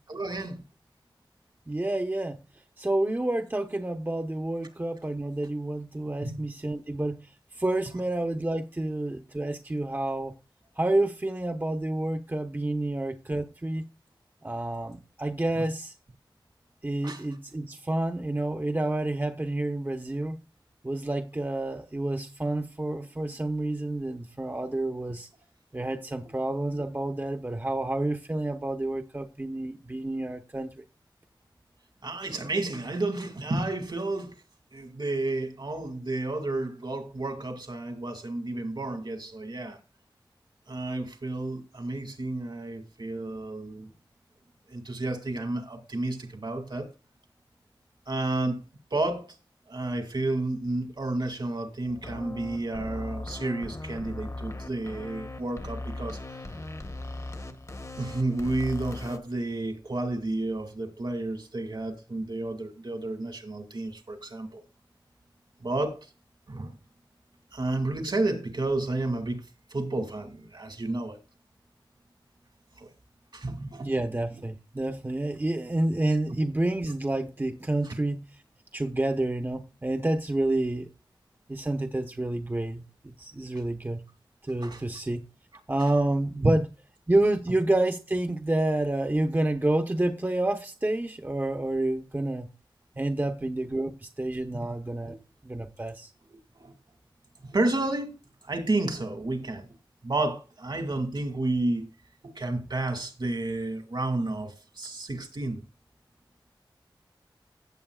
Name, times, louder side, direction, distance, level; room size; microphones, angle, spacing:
voice 1, 0.1-0.6 6.2-6.4 15.6-15.7 17.0-17.2 32.0-34.4 34.7-39.8 40.7-43.9 44.7-46.9 48.1-48.6 48.9-49.3 49.7-56.4 58.0-64.6 65.6-66.1 66.5-66.8 67.5-71.2 72.8-72.9 73.3-73.9 77.8-77.9 84.6-84.8 93.2-93.3 94.5-94.7 95.0-95.2 96.3-96.7 97.4-98.2 98.4-99.7 100.0-101.9 102.4-105.6, right 2 dB, 60° right, 2.2 m, -31 dB
voice 2, 1.7-2.4 2.8-7.3 7.6-10.3 10.8-13.9 14.4-15.9 16.8-20.4 20.8-25.3 25.7-30.7 73.8-78.2 78.7-80.9 81.5-82.8 83.2-84.0 84.4-85.2 85.7-86.6 87.1-92.5 93.0-95.1 95.4-96.1, right 1 dB, 25° right, 0.9 m, -29 dB
sound 1, 51.8-59.2, left 2 dB, 40° left, 1.2 m, -39 dB
16.5 x 7.5 x 2.4 m
wide cardioid pair, 75°, 8 cm